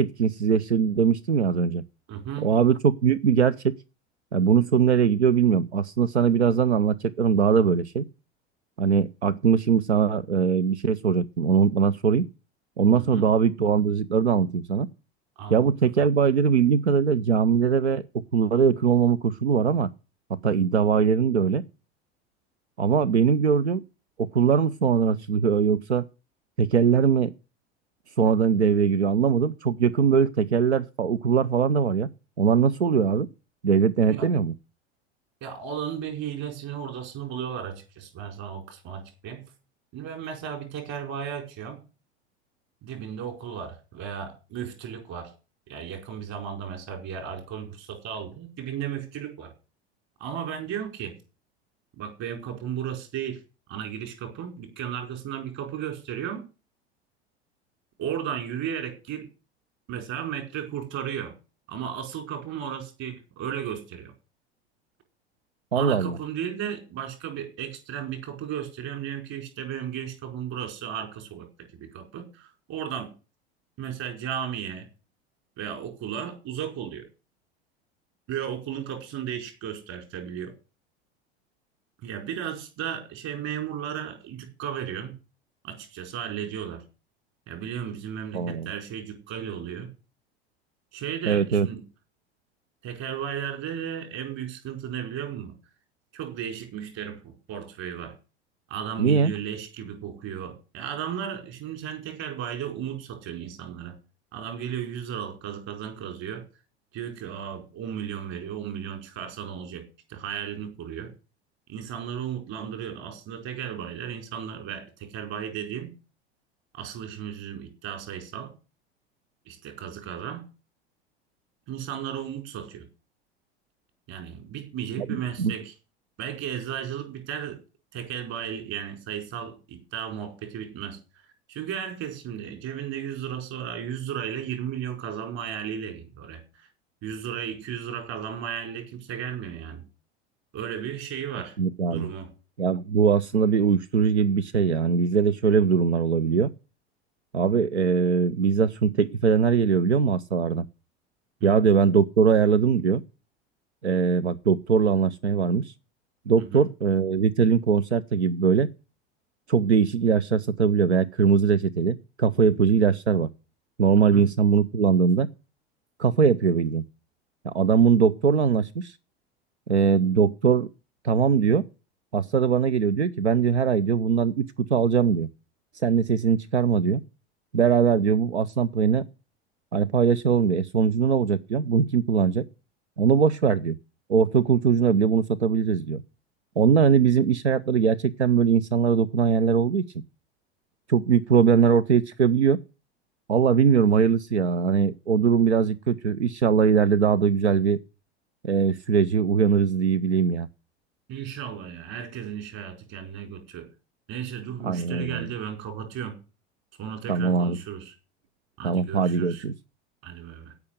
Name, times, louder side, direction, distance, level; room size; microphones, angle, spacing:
voice 1, 0.0-1.8 2.4-3.7 4.3-8.0 8.8-12.3 12.8-14.9 15.5-19.9 20.4-21.6 22.8-23.8 24.2-26.0 26.6-27.3 28.2-32.1 32.4-33.3 33.6-34.5 65.7-66.2 88.3-88.7 91.3-91.7 99.0-99.3 125.0-125.1 125.4-125.5 141.6-142.1 142.6-146.5 147.3-150.6 151.4-153.0 153.8-155.7 156.3-158.7 159.5-163.3 163.8-165.3 166.0-166.8 167.4-169.0 169.7-170.7 171.0-171.6 172.1-175.3 175.8-177.0 177.5-179.0 179.7-182.5 183.0-183.8 184.1-186.0 186.6-189.9 190.9-192.6 193.3-197.8 198.4-200.5 204.6-205.3 207.1-207.6 208.6-209.5, right 6 dB, 90° right, 0.5 m, -21 dB
voice 2, 2.1-2.5 13.0-13.3 15.4-15.6 16.0-16.1 34.1-34.3 35.4-39.4 39.9-41.8 42.8-45.3 45.7-49.5 50.2-51.1 52.0-53.4 53.7-56.4 58.0-59.3 59.9-61.3 61.7-64.1 65.7-73.1 73.8-74.9 75.6-77.1 78.3-80.5 82.0-85.2 85.6-86.8 87.5-89.9 90.9-91.8 92.8-95.5 96.1-98.1 98.7-104.0 104.3-106.4 106.9-111.1 111.7-115.9 116.7-118.5 119.5-120.4 121.7-122.9 124.1-125.7 126.2-127.6 127.9-131.0 131.5-136.4 137.0-139.8 140.5-141.6 141.9-142.3 151.4-151.6 156.4-156.7 164.1-164.2 201.1-203.7 204.1-206.2 206.8-207.9 208.6-209.4 210.0-210.5, right 9 dB, 50° right, 4.8 m, -34 dB
16.5 x 5.9 x 6.6 m
figure-of-eight pair, 75°, 33 cm